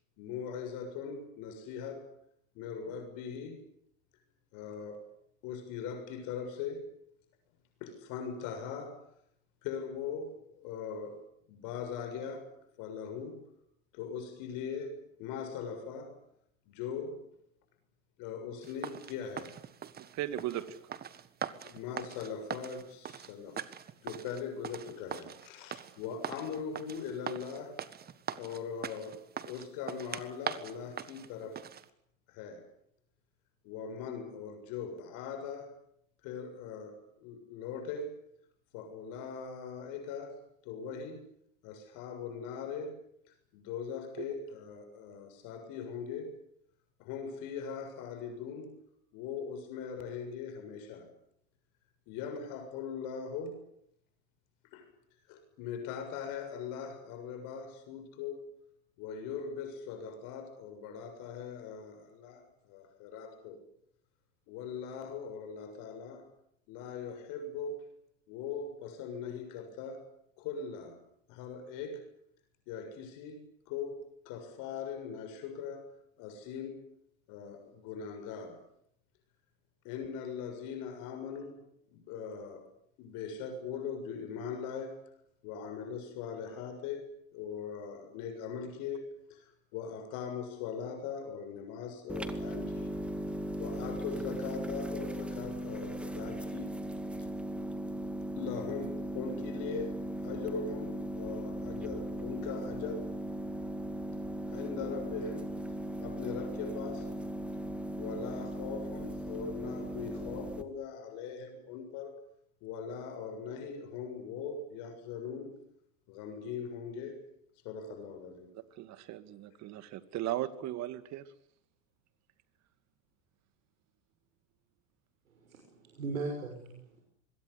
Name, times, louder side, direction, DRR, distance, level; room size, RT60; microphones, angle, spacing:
voice 1, 0.2-2.1 2.5-3.6 4.5-5.0 5.4-6.9 7.8-9.0 9.6-11.2 11.5-12.5 12.8-13.4 13.9-16.2 16.7-17.3 18.2-19.5 21.5-23.6 24.0-27.8 28.3-29.2 29.4-31.6 32.3-32.6 33.6-35.7 36.2-38.2 38.7-41.2 41.6-42.9 43.3-46.3 47.0-48.7 49.1-51.1 52.1-53.6 54.7-54.9 55.3-58.4 59.0-62.4 62.7-63.6 64.5-66.3 66.7-67.8 68.3-70.0 70.4-71.0 71.3-72.1 72.7-73.4 73.7-75.9 76.2-76.8 77.3-78.6 79.8-81.6 81.9-82.7 83.0-85.0 85.4-92.9 93.6-96.7 97.6-97.7 98.3-100.0 100.2-103.1 104.5-105.5 106.0-107.1 108.0-112.2 112.6-115.6 116.1-117.2 117.6-118.5, left 6 dB, 55° left, 6 dB, 7.2 m, -40 dB
sound 1, 18.6-31.8, right 8 dB, 25° right, 1.6 m, -42 dB
voice 2, 20.1-21.0 44.2-44.3 118.5-121.3, right 13 dB, 40° right, 13 dB, 2.4 m, -37 dB
sound 2, 92.1-110.6, equal, 5° right, 2.1 m, -38 dB
voice 3, 125.3-127.0, right 3 dB, 90° right, 2 dB, 6.7 m, -39 dB
25.0 x 22.5 x 8.4 m, 0.70 s
hypercardioid pair, 110°, 40 cm